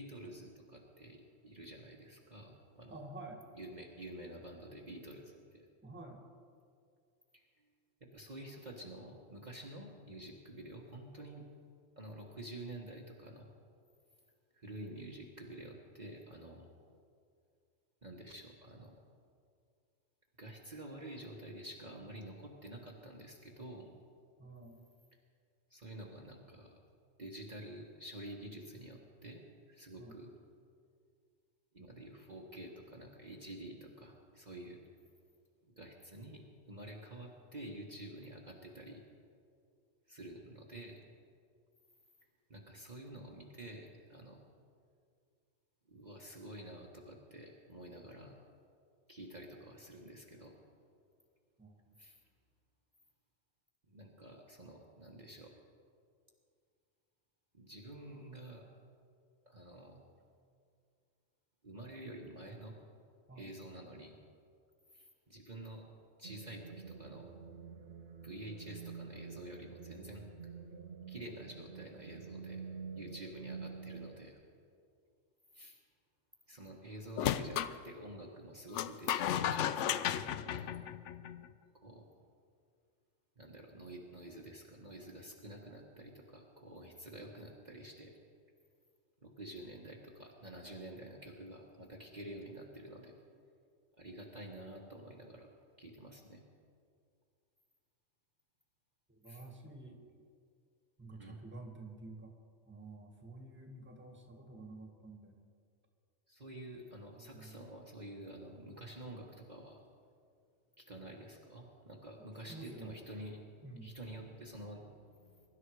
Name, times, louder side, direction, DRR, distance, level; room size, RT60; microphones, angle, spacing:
voice 1, 0.0-3.0 3.6-5.7 7.3-7.5 8.0-11.4 12.0-13.5 14.5-16.7 18.0-19.0 20.4-23.9 25.7-26.8 27.2-30.3 31.7-34.8 35.6-39.0 40.1-41.0 42.5-44.4 45.9-48.3 49.1-50.6 52.0-52.2 53.9-55.5 57.5-58.6 59.5-60.0 61.6-62.8 63.3-64.2 64.9-65.8 66.2-67.3 68.2-70.2 71.1-72.6 72.9-74.4 75.5-75.8 76.5-80.8 81.7-82.1 83.4-88.1 89.2-93.1 94.0-95.5 95.8-96.4 99.3-99.4 101.1-101.4 106.3-109.8 110.8-115.5, right 1 dB, 35° right, -2 dB, 1.5 m, -49 dB
voice 2, 2.9-3.4 5.8-6.2 24.4-24.8 30.0-30.2 51.6-51.9 63.3-63.5 99.1-100.0 101.0-102.3 102.6-105.4 107.1-107.6 112.5-113.0 113.6-113.9, right 2 dB, 10° right, 2 dB, 1.8 m, -50 dB
sound 1, 66.2-74.3, right 5 dB, 65° right, 1.3 m, -48 dB
sound 2, 77.2-77.7 78.7-81.4, left 10 dB, 70° left, 0.9 m, -34 dB
23.0 x 12.0 x 4.8 m, 2.3 s
omnidirectional pair, 1.3 m